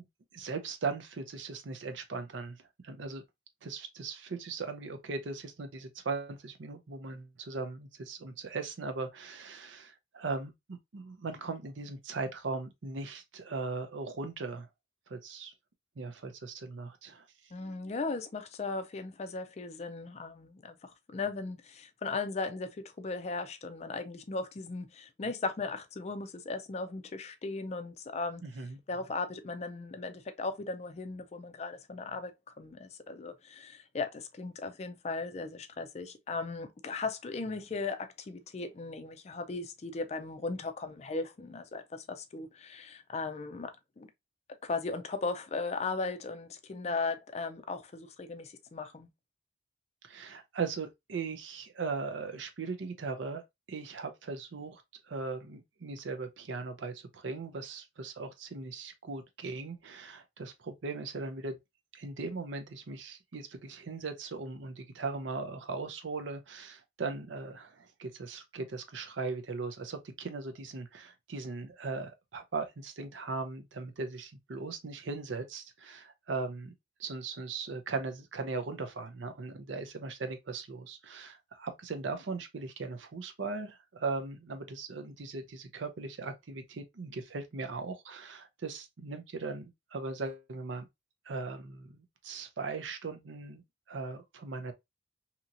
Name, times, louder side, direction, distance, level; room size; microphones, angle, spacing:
voice 1, 0.3-2.6 2.8-3.2 3.6-14.7 15.1-15.5 16.0-17.3 28.4-28.8 50.0-53.4 53.7-54.8 55.1-61.6 61.9-76.7 77.0-90.9 91.3-93.6 93.9-94.7, right 4 dB, 80° right, 0.6 m, -39 dB
voice 2, 17.5-28.4 28.9-43.7 44.0-44.1 44.6-49.1, left 3 dB, 35° left, 0.4 m, -37 dB
2.8 x 2.8 x 2.4 m
head